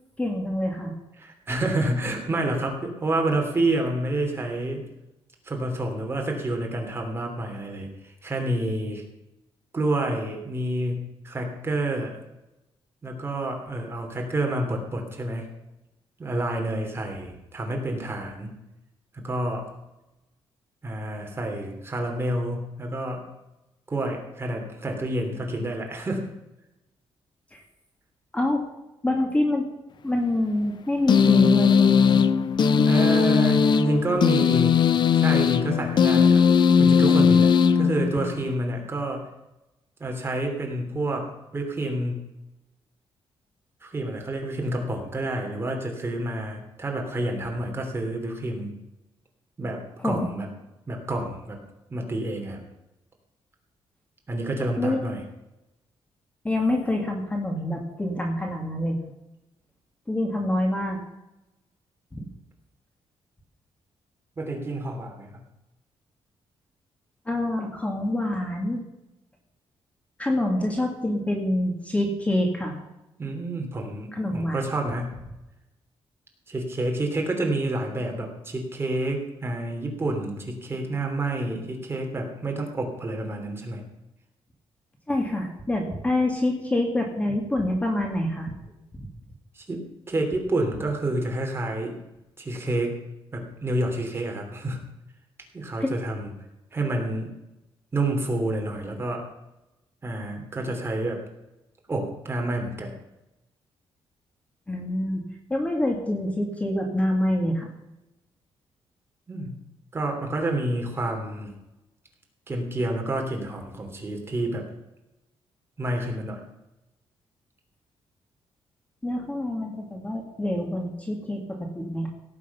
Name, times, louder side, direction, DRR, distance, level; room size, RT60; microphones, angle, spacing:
voice 1, 0.2-0.9 27.5-27.6 28.3-28.6 29.0-29.7 30.0-32.2 50.0-50.3 54.8-55.1 56.4-59.0 60.1-61.0 62.1-62.2 67.3-68.9 70.2-72.8 74.1-74.6 85.1-88.5 88.9-89.1 95.8-95.9 104.7-105.2 105.5-107.7 119.0-122.1, left 1 dB, 15° left, 1 dB, 2.1 m, -26 dB
voice 2, 1.2-4.8 5.4-9.0 9.7-12.2 13.0-15.5 16.2-18.5 19.1-19.7 20.8-23.2 23.9-26.3 32.8-34.8 35.1-36.5 36.8-39.3 40.0-42.2 43.8-48.8 49.6-50.5 50.9-51.6 51.9-52.6 54.3-55.2 64.4-65.4 73.2-75.1 76.5-83.8 89.5-92.0 92.4-93.0 93.3-94.8 95.5-96.3 96.7-97.3 97.9-99.3 100.0-101.2 101.9-102.9 109.3-109.5 109.9-111.5 112.5-114.6 115.8-116.4, right 1 dB, 25° right, 2 dB, 3.0 m, -29 dB
sound 1, 31.1-38.5, left 6 dB, 45° left, 0.7 m, -19 dB
17.5 x 8.4 x 5.6 m, 0.93 s
cardioid pair, 140°, 10 cm